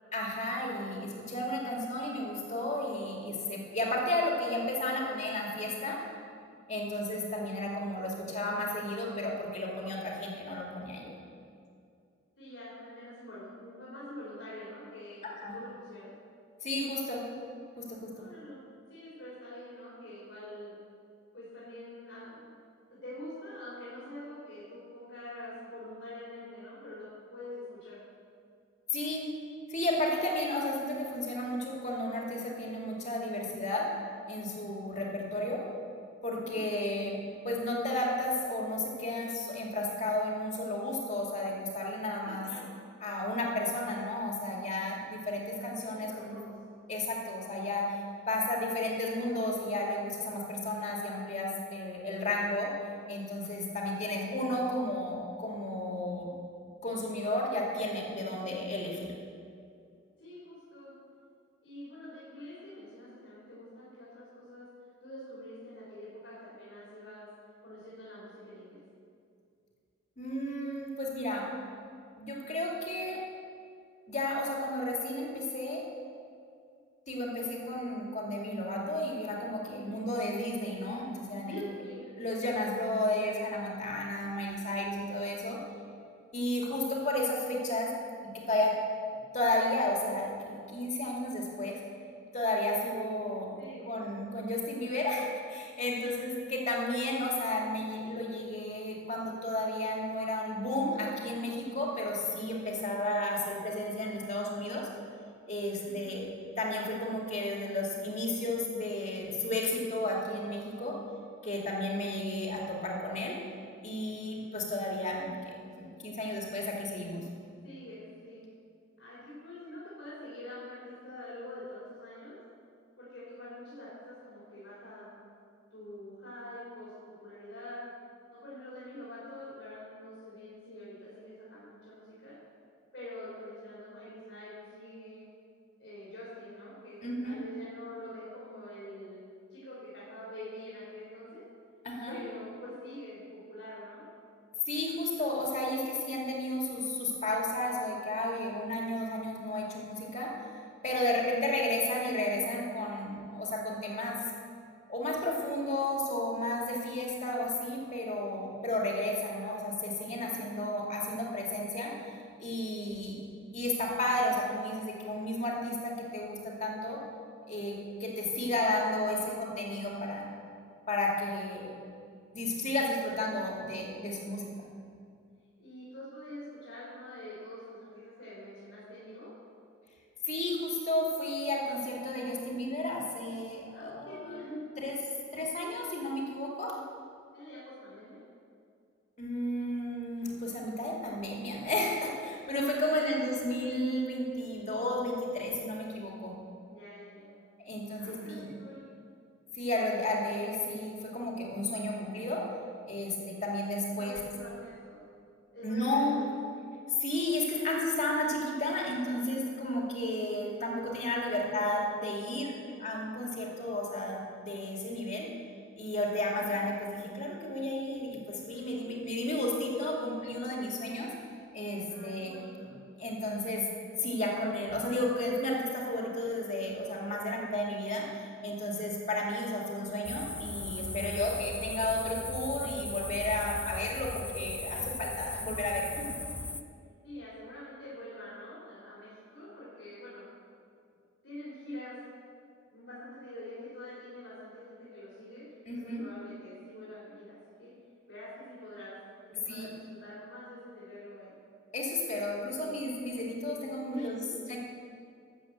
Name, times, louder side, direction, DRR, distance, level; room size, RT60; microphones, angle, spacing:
voice 1, 0.1-6.0 6.7-11.1 15.2-15.6 16.6-17.2 17.8-18.1 28.9-29.2 29.7-33.9 34.3-35.6 36.2-37.2 37.4-42.5 43.0-46.4 46.9-52.7 53.1-56.3 56.8-59.1 70.2-71.5 72.2-73.2 74.1-75.8 77.1-81.5 82.2-85.6 86.3-87.9 88.3-88.7 89.3-91.8 92.3-93.5 93.9-104.9 105.5-106.3 106.6-111.0 111.4-113.4 113.8-115.4 115.8-117.2 137.0-137.4 141.8-142.2 144.7-150.3 150.8-154.2 154.9-161.9 162.4-163.2 163.5-167.0 167.5-170.3 170.9-171.7 172.3-174.5 180.2-184.5 184.8-185.0 185.3-186.7 189.2-196.3 197.6-198.4 199.5-202.4 202.9-204.2 205.6-206.2 207.0-215.3 215.8-221.1 221.5-222.4 223.0-223.6 224.0-236.1 245.7-246.0 249.5-249.7 251.7-254.2 254.5-254.6, left 1 dB, 40° left, -1 dB, 2.3 m, -33 dB
voice 2, 12.4-16.1 18.1-20.8 21.3-22.6 22.9-28.0 36.4-36.7 42.2-42.8 45.8-46.5 58.2-58.6 60.2-60.9 61.6-64.7 65.0-67.3 67.6-68.8 79.6-80.0 81.4-82.0 93.6-94.0 96.0-96.2 105.8-106.2 117.6-118.5 119.0-122.4 123.0-125.2 125.7-127.9 128.3-132.3 132.9-135.3 135.8-139.2 139.5-141.4 142.1-144.0 160.3-160.7 168.3-168.6 169.2-169.4 175.6-179.3 183.7-184.9 187.3-188.3 192.9-193.6 196.7-197.4 198.0-198.8 203.9-205.0 205.5-206.5 210.9-211.8 212.6-212.8 216.3-216.7 218.5-218.9 221.9-222.8 231.2-232.1 236.1-236.3 237.0-240.3 241.2-242.0 242.7-245.4 245.7-247.7 248.1-249.0 249.2-251.4 253.9-254.3, left 1 dB, 80° left, -9 dB, 3.8 m, -46 dB
sound 1, 230.0-236.6, left 2 dB, 10° left, 0.4 m, -38 dB
12.5 x 7.7 x 7.9 m, 2.3 s
head